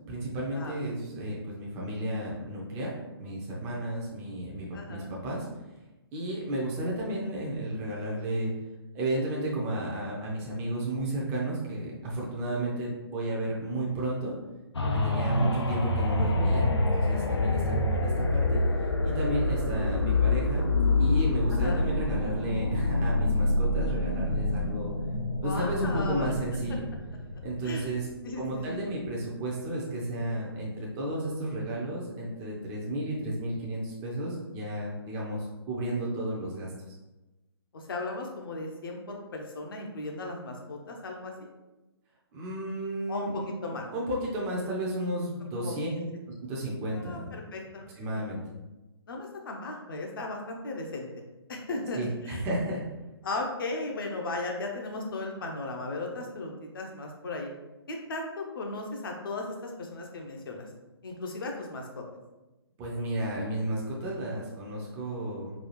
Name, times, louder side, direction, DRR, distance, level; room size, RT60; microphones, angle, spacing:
voice 1, 0.1-2.9 3.2-5.5 6.1-8.5 8.9-14.3 14.8-16.7 16.9-18.6 19.0-20.7 21.0-24.9 25.4-26.9 27.4-28.1 28.4-36.7 42.3-43.5 43.9-47.3 48.0-48.4 51.9-52.8 62.8-65.5, right 1 dB, 20° right, -4 dB, 0.5 m, -32 dB
voice 2, 4.7-5.1 21.5-21.9 25.4-26.3 27.6-27.9 28.2-28.8 37.7-41.5 43.1-43.8 45.5-46.0 46.9-47.8 49.1-51.1 51.5-52.4 53.2-57.5 57.9-60.7 61.0-62.0, left 2 dB, 60° left, 1 dB, 0.7 m, -36 dB
sound 1, 14.7-28.4 28.9-29.0, left 2 dB, 90° left, 0.5 m, -27 dB
4.0 x 2.3 x 3.1 m, 1.1 s
figure-of-eight pair, 140°, 14 cm